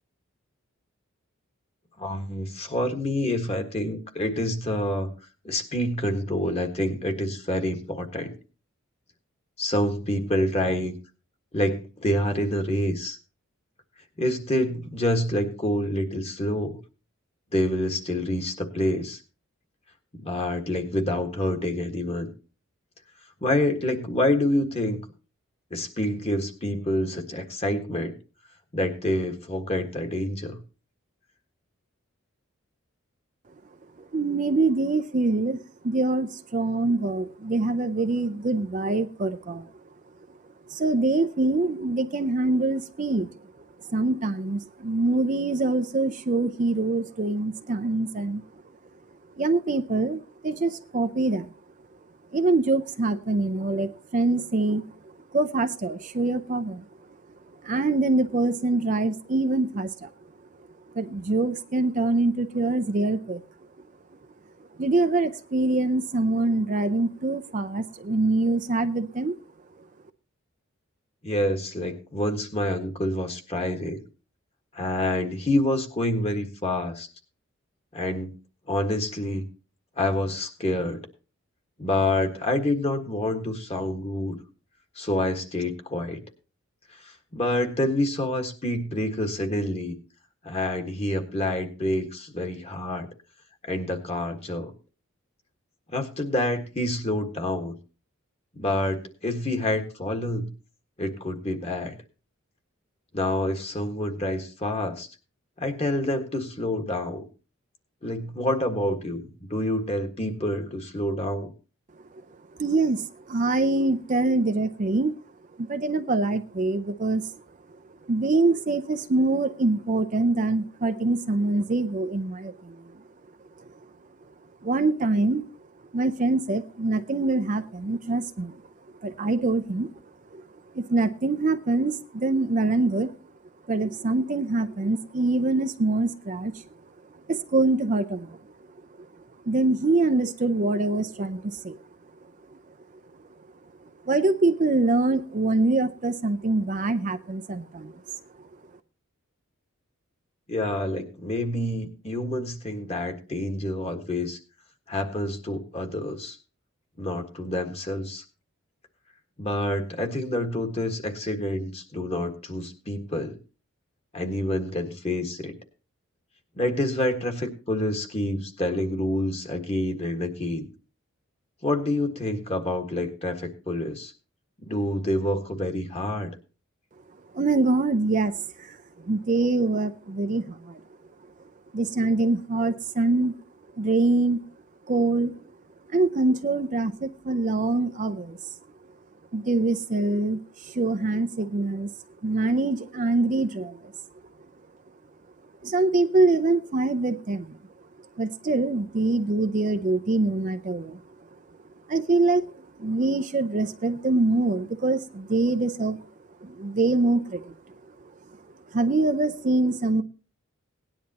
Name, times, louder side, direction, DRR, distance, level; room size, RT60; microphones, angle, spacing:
voice 1, 2.0-5.1 5.4-8.3 9.6-10.9 11.5-13.2 14.2-16.8 17.5-19.2 20.1-22.3 23.4-25.0 25.7-28.1 28.7-30.6 71.2-74.0 74.7-77.1 77.9-78.3 78.7-79.4 80.0-81.0 81.8-84.4 84.9-86.2 86.9-90.0 90.4-93.1 93.6-94.7 95.9-97.7 98.5-100.5 101.0-101.9 103.1-105.1 105.6-107.2 108.0-111.5 150.5-154.4 154.9-156.4 157.0-158.2 159.4-163.4 164.1-165.5 166.6-170.7 171.6-174.1 174.6-176.3, left 1 dB, 30° left, 6 dB, 1.5 m, -27 dB
voice 2, 34.0-39.7 40.7-43.3 43.8-48.4 49.4-51.5 52.3-56.8 57.6-60.1 60.9-63.4 64.8-69.4 112.6-115.1 115.6-117.3 118.0-122.8 124.6-125.4 125.9-128.6 129.0-129.9 130.3-130.4 130.7-133.1 133.7-136.6 137.1-138.5 139.0-139.1 139.5-141.8 144.1-148.0 177.3-180.8 181.7-183.4 183.8-184.4 184.9-185.4 185.9-188.5 189.3-191.9 192.2-193.9 195.6-197.6 198.2-201.0 201.9-206.0 206.4-207.8 208.7-210.0, right 2 dB, 35° right, 10 dB, 0.5 m, -24 dB
18.0 x 10.5 x 2.9 m, 0.33 s
head